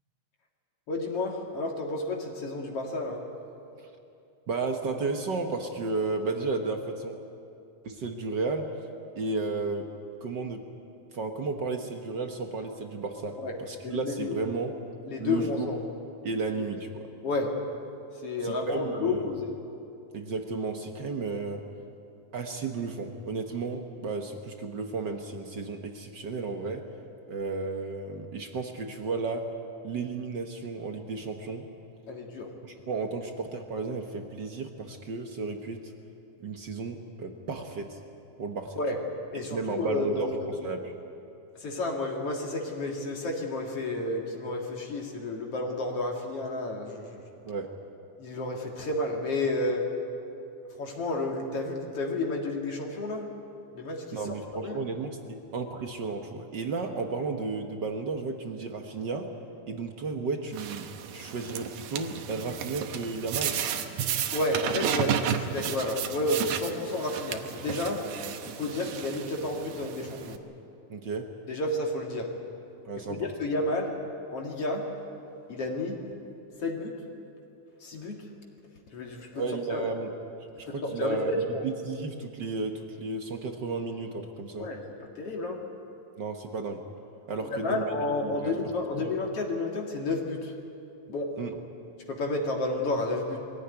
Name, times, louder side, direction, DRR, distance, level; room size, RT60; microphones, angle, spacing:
voice 1, 0.9-3.2 13.4-13.5 13.8-14.4 15.1-15.8 17.2-17.5 18.2-19.5 32.1-32.5 38.8-39.0 39.3-40.6 41.5-47.2 48.2-49.9 50.8-53.3 53.7-54.2 54.6-54.8 64.3-68.0 68.5-70.4 71.5-72.3 73.1-74.0 74.3-74.8 75.5-76.0 76.6-76.9 77.8-78.2 78.9-79.4 79.7-79.9 80.7-81.6 84.6-84.8 85.2-85.6 87.4-90.5 91.1-91.3 92.1-93.4, left 2 dB, 50° left, 0 dB, 2.9 m, -31 dB
voice 2, 4.5-7.2 7.8-8.7 9.2-9.9 10.2-10.7 11.1-14.7 15.2-15.7 16.2-17.1 18.4-19.3 20.1-21.6 22.3-26.8 27.3-29.5 29.8-31.7 32.6-35.9 36.4-38.0 38.4-38.8 39.5-40.9 47.4-47.7 54.1-59.3 59.7-60.9 61.1-63.6 70.9-71.3 72.8-73.3 79.4-80.1 80.6-84.7 86.2-86.8 87.3-88.0 88.2-89.1 91.4-91.6, right 4 dB, 55° right, 4 dB, 1.2 m, -33 dB
sound 1, 60.5-70.4, right 8 dB, 75° right, 2.3 m, -33 dB
23.0 x 16.5 x 9.6 m, 2.7 s
omnidirectional pair, 3.5 m